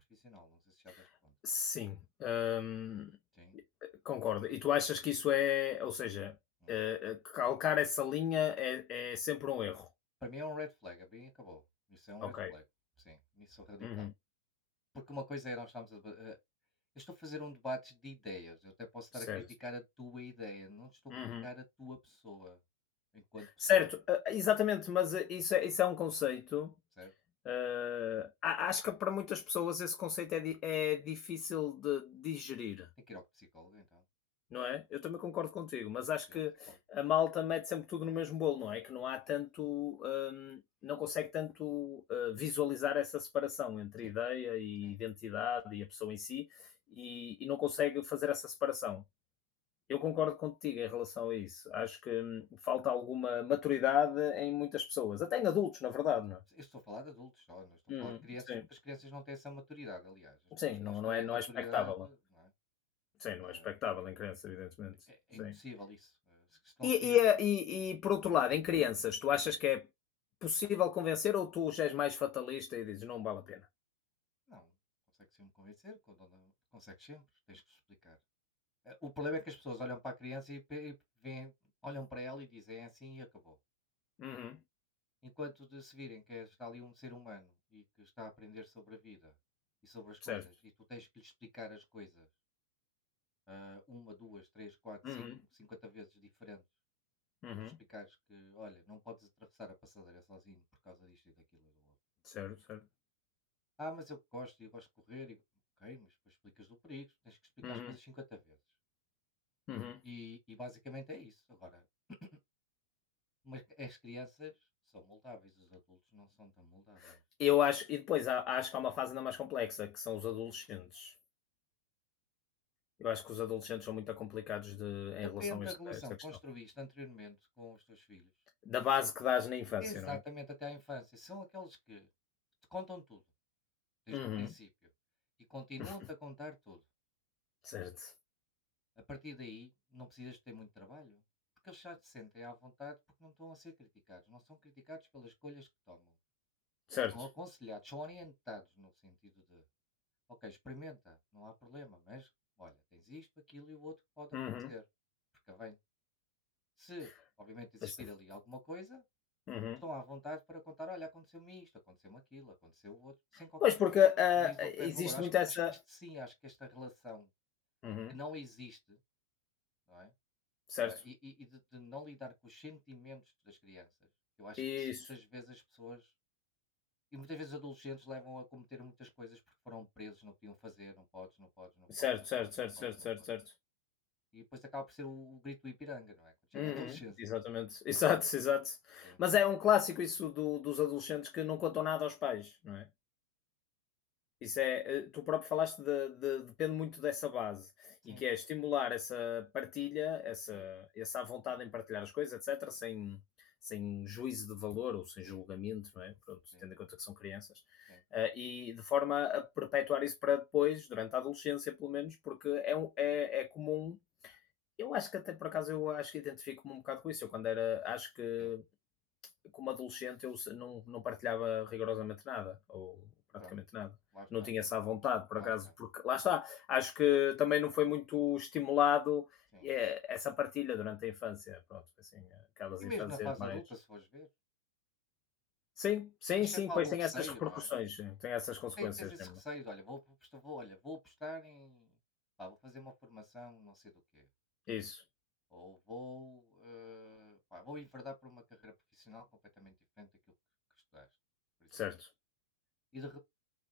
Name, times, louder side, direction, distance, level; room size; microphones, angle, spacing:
voice 1, 0.1-1.3 3.3-3.5 6.6-6.8 10.2-11.6 11.9-12.6 13.0-14.1 14.9-16.4 16.9-21.0 21.4-22.6 23.1-23.8 27.0-27.1 33.1-34.0 36.3-36.4 36.7-36.8 44.0-44.1 44.8-44.9 56.5-60.4 60.7-62.5 63.4-63.7 65.1-67.2 74.5-74.7 75.4-77.8 78.0-78.2 78.8-80.9 81.2-81.5 81.8-83.6 85.2-89.3 89.8-90.5 90.9-92.3 93.5-96.6 97.6-101.9 103.8-105.4 105.8-107.4 107.7-108.6 110.0-111.8 113.4-114.5 114.9-117.2 125.1-128.3 129.8-132.1 132.7-133.2 134.1-134.7 135.5-136.8 139.1-141.2 141.6-146.1 147.1-149.6 150.4-152.3 152.6-154.8 155.5-155.8 156.8-157.1 157.4-159.0 159.8-163.6 164.4-167.3 168.1-169.0 169.9-170.1 170.8-173.9 174.4-176.1 177.1-179.4 179.6-182.1 182.4-182.5 182.8-183.1 184.3-187.2 189.0-189.2 198.1-198.2 200.5-200.7 201.5-201.6 205.2-205.4 206.5-206.7 207.9-208.0 218.4-218.5 223.4-223.6 224.1-224.5 225.4-225.5 229.5-229.7 232.8-234.3 236.4-237.7 238.8-242.0 242.4-244.2 245.5-249.2 249.6-250.1 250.9-251.1 251.8-251.9 252.9-253.2, left 2 dB, 15° left, 1.7 m, -47 dB
voice 2, 1.4-3.1 3.5-6.3 6.7-9.9 12.2-12.5 13.8-14.1 19.3-19.4 21.1-21.5 23.6-26.7 27.5-32.9 34.5-46.7 47.0-49.0 49.9-56.4 57.9-58.2 58.5-58.6 60.5-62.1 63.2-65.0 65.4-65.6 66.8-69.9 70.4-73.6 84.2-84.6 90.3-90.4 95.0-95.3 97.4-97.8 102.2-102.8 107.6-107.9 109.7-110.0 117.0-121.1 123.0-126.0 128.7-130.2 134.1-134.5 135.8-135.9 137.6-138.1 146.9-147.2 154.3-154.7 157.8-158.0 159.5-159.8 163.6-165.8 167.8-168.2 170.7-171.0 174.6-175.1 181.9-183.5 186.5-192.9 194.4-203.2 203.6-207.5 207.8-214.0 214.2-214.4 214.8-218.6 219.5-223.0 223.5-223.9 224.3-229.3 229.6-232.3 232.6-233.6 235.8-238.9 244.7-245.0 251.7-252.1, left 10 dB, 35° left, 0.4 m, -34 dB
3.3 x 2.6 x 3.0 m
hypercardioid pair, 105°, 0 cm